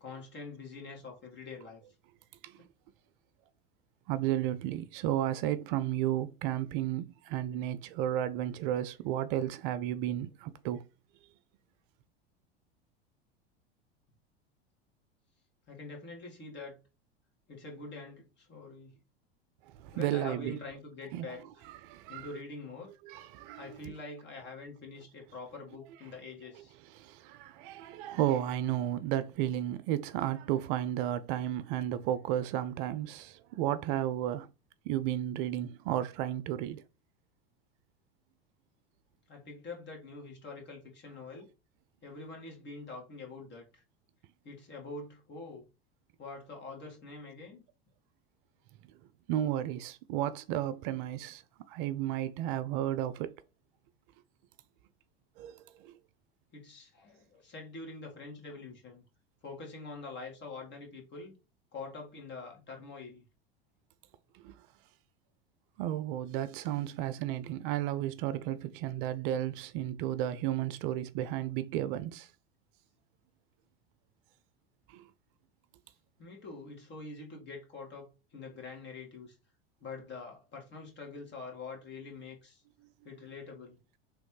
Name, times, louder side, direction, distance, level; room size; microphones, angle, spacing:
voice 1, 0.0-1.8 2.6-2.7 15.7-16.8 17.5-19.0 19.9-21.4 22.1-22.9 23.6-26.8 39.3-41.5 42.0-43.8 44.4-45.6 46.2-47.6 56.5-59.0 59.4-61.3 61.7-63.2 76.2-79.4 79.8-82.6 83.0-83.8, left 3 dB, 35° left, 2.2 m, -45 dB
voice 2, 4.1-10.8 19.7-20.6 21.1-21.3 21.7-22.3 23.1-23.8 26.9-34.5 34.9-36.8 49.3-51.4 51.7-53.3 55.4-56.0 64.4-64.6 65.8-72.3 74.9-75.1, right 12 dB, 55° right, 0.5 m, -33 dB
3.4 x 3.1 x 4.8 m
hypercardioid pair, 90°, 31 cm